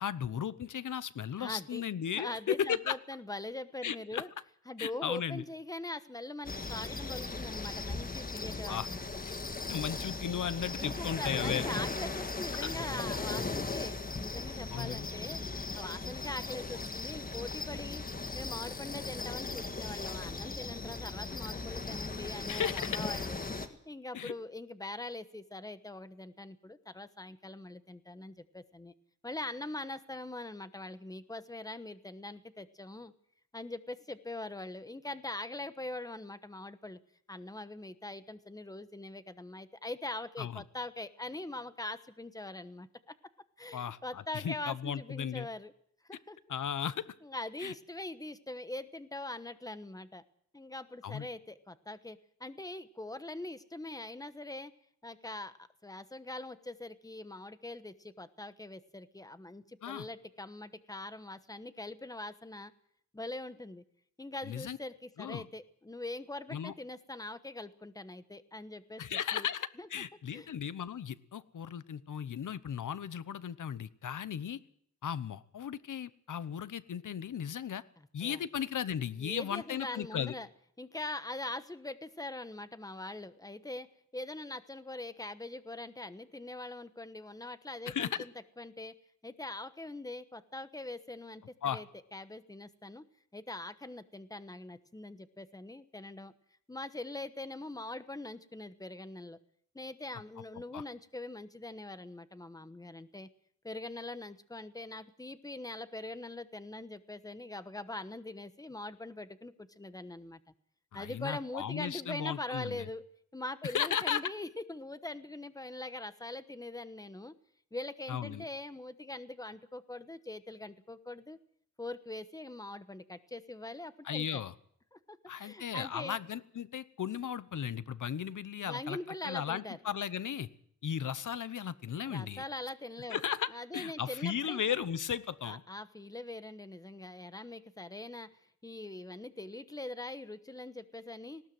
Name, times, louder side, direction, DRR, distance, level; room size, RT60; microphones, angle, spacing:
voice 1, 0.0-2.9 3.8-4.2 4.8-5.4 8.7-8.9 9.2-9.4 9.7-11.6 12.5-12.7 14.7-15.1 22.5-23.0 24.1-24.3 40.4-40.6 43.7-45.5 46.5-47.1 47.6-47.7 51.0-51.3 59.8-60.1 64.4-64.8 65.2-65.5 66.5-66.7 69.0-74.6 75.0-77.8 78.1-80.3 87.9-88.3 91.6-91.8 100.7-100.8 110.9-112.9 113.6-114.3 118.1-118.4 124.0-124.5 125.3-130.5 130.8-132.4 133.1-135.6, left 8 dB, 85° left, 16 dB, 1.0 m, -36 dB
voice 2, 1.4-1.8 2.1-4.3 4.7-9.0 10.8-15.4 15.7-18.0 18.3-23.4 23.6-28.9 29.2-33.1 33.5-37.0 37.3-43.1 43.6-45.7 46.1-46.4 47.2-50.2 50.5-54.7 55.0-62.7 63.1-63.8 64.2-69.0 69.3-69.5 69.8-69.9 70.3-70.5 78.2-78.4 79.2-80.5 80.8-89.0 89.2-91.8 92.1-93.0 93.3-96.3 96.7-99.4 99.7-103.3 103.6-110.4 110.9-113.0 113.3-117.3 117.7-121.4 121.8-124.4 124.9-126.2 128.6-129.8 132.0-133.2 133.5-134.6 135.4-138.3 138.6-141.4, left 2 dB, 10° left, 12 dB, 1.1 m, -42 dB
sound 1, 6.4-23.7, left 3 dB, 30° left, 1.6 m, -38 dB
19.5 x 18.0 x 7.9 m, 0.65 s
wide cardioid pair, 170°, 30 cm